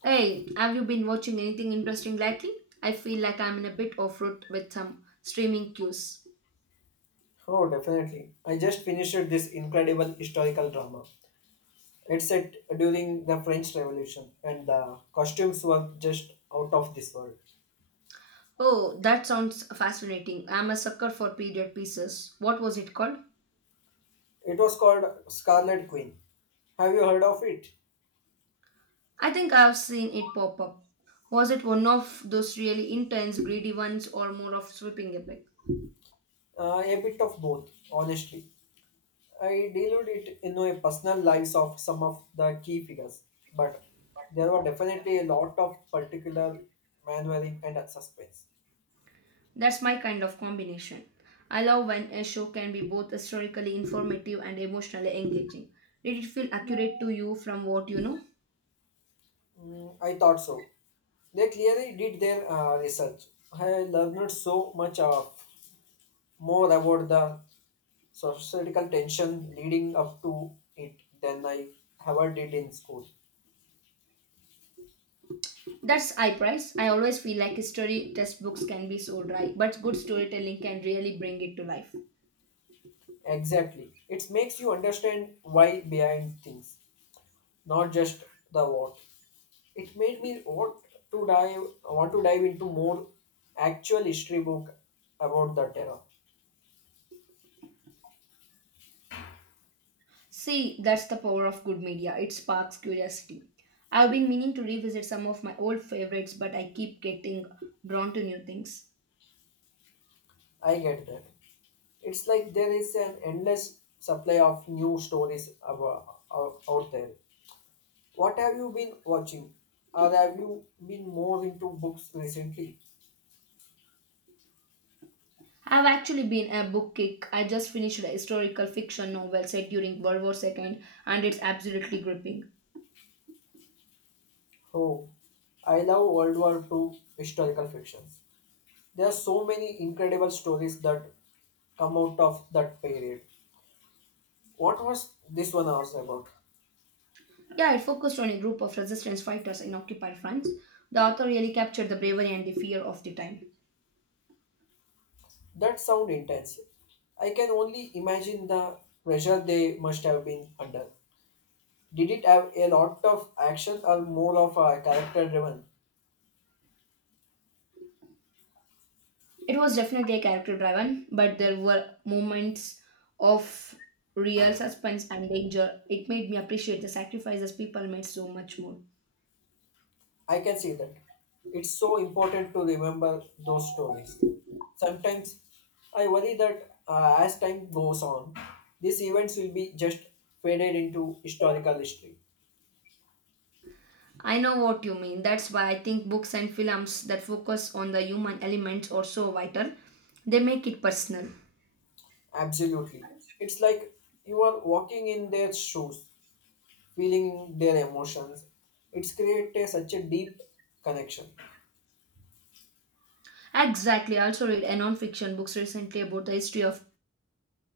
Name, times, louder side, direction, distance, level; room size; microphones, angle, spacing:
voice 1, 0.0-2.6 2.8-5.0 5.3-6.1 18.6-23.2 29.2-30.8 31.3-35.4 35.7-35.9 44.2-44.3 49.6-51.0 51.5-55.6 56.0-58.2 75.3-75.4 75.7-82.0 100.3-103.4 103.9-107.5 107.8-108.8 120.0-120.1 125.7-132.4 147.5-150.6 150.9-153.4 167.8-167.9 169.4-172.7 173.2-173.7 174.2-178.8 181.4-181.5 183.5-183.8 184.2-184.6 194.2-199.7 200.3-201.4 213.4-216.8, right 3 dB, 55° right, 0.5 m, -28 dB
voice 2, 7.5-11.0 12.1-17.3 24.4-26.1 26.8-27.6 30.2-30.4 36.6-37.6 37.9-38.4 39.3-43.1 43.5-43.8 44.3-46.6 47.1-47.8 48.2-48.3 59.6-60.6 61.3-63.1 63.5-65.3 66.4-67.4 68.2-70.5 70.8-70.9 71.2-71.7 72.0-73.0 83.2-86.6 87.7-88.1 88.5-88.9 89.8-90.7 91.1-93.1 93.6-94.6 95.2-96.0 99.1-99.3 110.6-111.2 112.0-113.7 114.0-116.0 116.3-117.1 118.2-119.5 119.9-122.7 134.7-135.1 135.6-138.1 139.0-141.0 141.8-143.2 144.6-146.2 155.6-156.5 157.2-158.8 159.1-160.9 161.9-165.6 174.4-174.5 180.3-180.9 181.5-184.1 184.8-185.3 185.9-190.0 190.4-192.1 202.3-203.0 203.4-203.9 204.3-206.0 207.0-208.4 208.9-210.3 210.8-211.5, left 6 dB, 60° left, 0.3 m, -27 dB
3.6 x 2.2 x 2.3 m
head